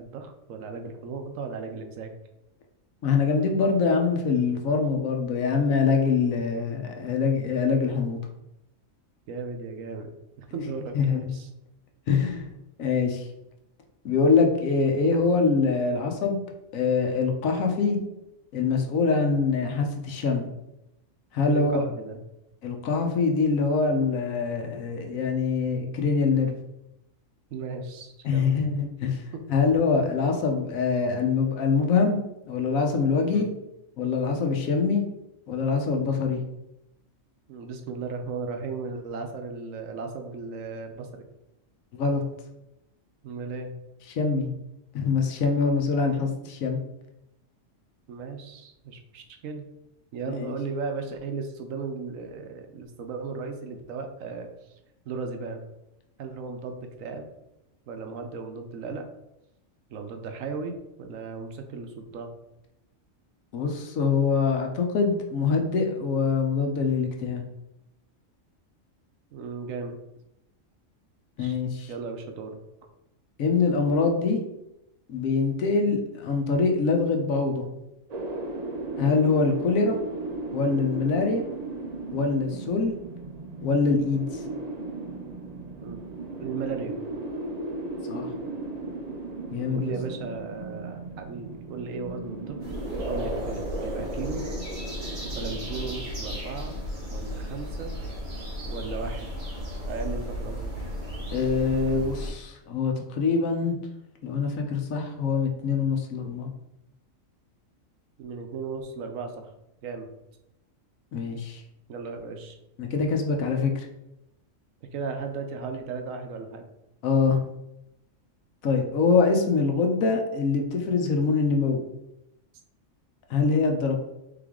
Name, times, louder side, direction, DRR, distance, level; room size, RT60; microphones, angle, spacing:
voice 1, 0.0-2.1 9.3-10.1 10.4-11.5 21.5-22.2 27.5-28.6 29.3-29.4 33.3-33.5 37.5-41.2 43.2-43.7 46.4-46.5 48.1-49.6 50.1-54.5 55.0-55.6 56.2-57.3 57.9-59.1 59.9-62.3 69.3-70.0 71.4-71.6 71.9-72.5 85.8-87.0 89.7-92.6 93.1-94.4 95.3-96.8 97.1-97.9 98.7-99.3 99.9-100.7 108.2-109.5 109.8-110.1 111.9-112.6 114.9-116.6, right 4 dB, 80° right, 5 dB, 1.1 m, -36 dB
voice 2, 3.0-8.2 10.9-11.3 12.1-12.5 12.8-13.2 14.0-16.4 16.7-18.0 18.5-20.5 21.3-21.8 22.6-26.6 28.2-29.2 29.5-32.2 32.5-33.5 34.0-35.0 35.5-36.4 41.9-42.2 44.2-44.5 44.9-46.8 50.4-50.5 63.5-67.4 71.4-71.9 73.4-74.4 75.1-77.7 79.0-80.0 80.5-81.4 82.1-82.9 83.6-84.3 88.1-88.3 89.5-89.9 101.3-103.8 104.2-106.5 111.1-111.6 112.8-113.9 117.0-117.4 118.6-121.8 123.3-124.0, left 4 dB, 90° left, 3 dB, 1.2 m, -24 dB
sound 1, 78.1-95.9, right 2 dB, 55° right, 0.4 m, -36 dB
sound 2, 92.6-102.3, equal, 40° right, 1.4 m, -35 dB
3.8 x 3.4 x 3.6 m, 0.86 s
omnidirectional pair, 1.4 m